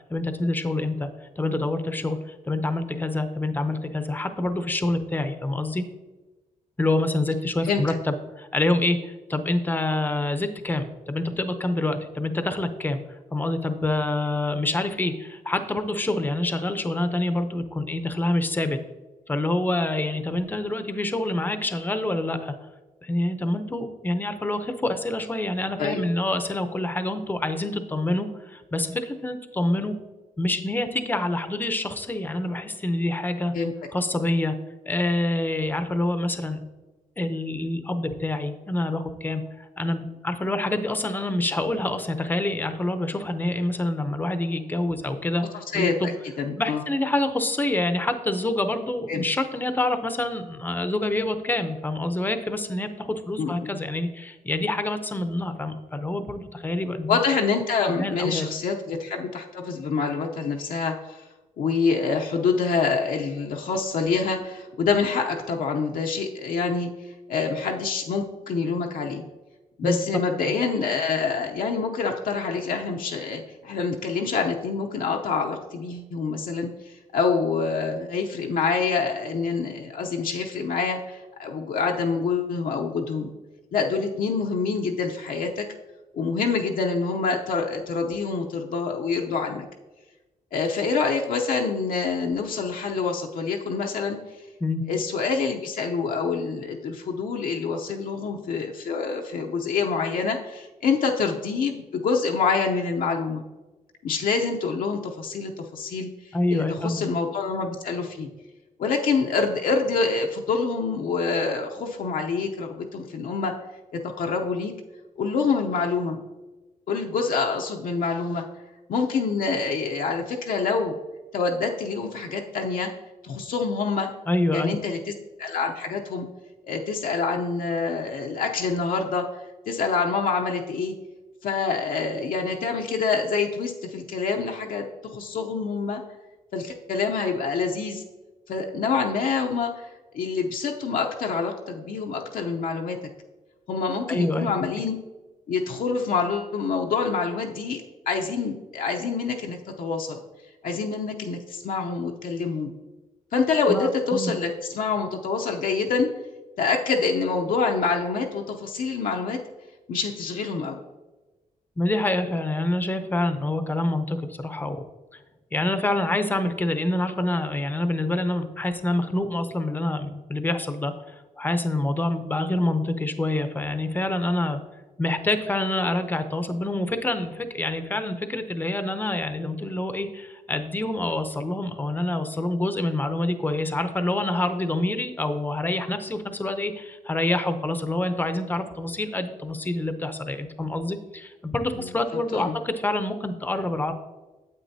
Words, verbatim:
طب أنت هتسيب الشغل إمتى؟ طب أنت دوّرت في شغل؟ طب أنت عملت كذا، طب أنت عملت كذا، حتى برضه في الشغل بتاعي فاهم قصدي؟ اللي هو مثلًا زدت شوية في فهمتك. المرتب ألاقيهم إيه، طب أنت زدت كام؟ طب أنت بتقبض كام دلوقتي؟ طب أنت دخلك كام؟ فاهم قصدي؟ طب مش عارف إيه، حتى برضه في شغلي يعني أنا شغال شغلانة تانية برضه بتكون إيه دخلها مش ثابت، فاللي هو يعني طب أنت دلوقتي في شغل معاك شغال والّا لأ؟ يعني طب ما أنتم يعني عارفة اللي هو خفّوا أسئلة شوية، يعني أنا فاهم أيوه. إن آه أسئلة وكل حاجة وأنتم عايزين تطمنوا، بس فكرة إن أنتم تطمنوا مش إن هي تيجي على حدودي الشخصية، يعني أنا باحس إن دي حاجة فهمتك. خاصة بيّا، آآ عارفة اللي هو مثلًا ال القبض بتاعي، أنا باخد كام، أنا عارفة اللي هو الحاجات دي أصلًا أنا مش هاقولها أصلًا، يعني تخيّلي عارفة اللي هو باشوفها إن هي إيه مثلًا لمّا الواحد ييجي يتجوّز أو كده خصوصية ويخطب، تأكيدًا، باحس آه. إن دي حاجة خصوصية، يعني حتى الزوجة برضه مش فهمتك. شرط إن هي تعرف مثلًا آآ زوجها بيقبض كام، فاهمة قصدي؟ هو يكفي بس إن هي بتاخد فلوس إمم، إمم. وهكذا، يعني هي دي حاجة مثلًا من ضمنها فاهمة؟ فاللي هو برضه تخيّلي بقى إن واضح إن أنت تبان من أولادي. الشخصيات اللي تحب تحتفظ بمعلوماتها لنفسها وحدودها الخاصة ليها، وده من حقك طبعًا، وده شيء يعني آآ ما حدش ممكن يلومك عليه. بس بالضبط كده. مبدئيًا آآ يعني ممكن أقترح عليك لأ إحنا مش إحنا ما بنتكلمش عن اتنين ممكن أقطع علاقتي بيهم مثلًا، أو آه، هيفرق معايا إن إن قصدي مش هيفرق معايا وج عدم وجودهم أو وجودهم، لأ دول اتنين مهمين جدًا في حياتك، ومهم جدًا إن هم تر تراضيهم وترضى ويرضوا عنك. آآ فإيه رأيك مثلًا ن نوصل لحل وسط، وليكن مثلًا إمم. السؤال اللي بيسألوه أو ال الفضول اللي واصل لهم في في في جزئية معيّنة، أنت ترضيه بجزء معيّن من المعلومة، مش لازم تقول لهم تفاصيل التفاصيل اللي أيوه، أيوه تخُص فاهمِك. الموضوع اللي هُم بيسألوا فيه، ولكن ارض ارضي فضولهم وخوفهم عليك، رغبتهم في إن هُم يتقرّبوا ليك، قُل لهم المعلومة. قُل جزء أقصد من المعلومة، ممكن ي على فكرة لو تودّدت ليهم في حاجات تانية تخُصّهم هم، أيوه، يعني أيوه. أنت اللي تسأل عن حاجاتهم، آآ تسأل عن آه، الأكل النهارده، تسأل عن ماما عملت إيه، ف آآ يعني هتعمل كده زي twist في الكلام لحاجة تخُصّهم هم، فالكلام هيبقى لذيذ، فنوعًا ما هم اللي بيسِطهم أكتر علاقتك بيهم أكتر من معلوماتك، هم ممكن أيوه، يكونوا أيوه فاهمِك. عمّالين يدخلوا في معلو موضوع المعلومات دي عايزين عايزين منّك إنّك تتواصل، عايزين منّك إنّك تسمعهم وتكلّمهم، فأنت لو ما قدرت توصل إنّك تسمعهم وتتواصل جيدًا، تأكد إن موضوع المعلومات وتفاصيل المعلومات مش هتشغلهم أوي. ما دي حقيقة فعلًا، يعني أنا شايف فعلًا إن هو كلام منطقي بصراحة و يعني أنا فعلًا عايز أعمل كده، لإن أنا عارفة إن أنا يعني أنا بالنسبة لي أنا حاسس إن أنا مخنوق أصلًا من اللي أنا من اللي بيحصل ده، وحاسس إن الموضوع بقى غير منطقي شوية، فيعني فعلًا أنا محتاج فعلًا إن أنا أرجّع التواصل بينهم، وفكرًا فك يعني فعلًا فكرة اللي هي إن أنا يعني زي ما تقولي اللي هو إيه، أدّيهم أو أوصّل لهم أو إن أنا أوصّل لهم جزء من المعلومة دي كويسة، عارفة اللي هو أنا هارضي ضميري أو هاريّح نفسي وفي نفس الوقت إيه، هاريّحهم خلاص، اللي هو أنتم عايزين تعرفوا تفاصيل، أدي التفاصيل اللي بتحصل أهي، أنتِ فاهمة قصدي؟ برضه في نفس إمم، الوقت فهمت برضه قصدك. أعتقد فعلًا ممكن تقرّب العلاقة.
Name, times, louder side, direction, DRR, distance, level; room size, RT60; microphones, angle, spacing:
voice 1, 0.1-1.1 1.4-2.2 2.4-5.8 6.8-13.0 13.3-18.8 19.3-22.5 23.0-30.0 30.4-33.5 33.9-34.5 34.9-36.6 37.2-45.4 45.7-46.1 46.6-57.2 57.9-58.5 69.8-70.0 94.6-94.8 106.3-107.0 124.3-124.7 144.1-144.5 153.7-154.3 161.8-164.8 165.5-170.9 171.4-174.6 175.0-193.9, left 2 dB, 15° left, 9 dB, 0.6 m, -26 dB
voice 2, 45.5-46.1 46.4-46.8 49.1-49.2 53.4-53.8 57.1-61.2 61.6-69.2 69.8-83.3 83.7-85.7 86.1-89.6 90.5-94.2 94.9-103.4 104.0-108.3 108.8-113.5 113.9-114.7 115.2-116.2 116.9-118.5 118.9-120.9 121.3-122.9 123.2-124.1 124.5-125.0 125.4-126.3 126.6-130.9 131.4-134.9 135.1-136.0 136.5-138.0 138.5-143.0 143.7-145.0 145.5-150.2 150.6-152.7 153.3-156.1 156.6-159.4 159.9-160.8 191.8-191.9 192.3-192.6, left 5 dB, 75° left, 1 dB, 0.7 m, -26 dB
9.2 x 7.7 x 2.7 m, 1.2 s
wide cardioid pair, 125°, 14 cm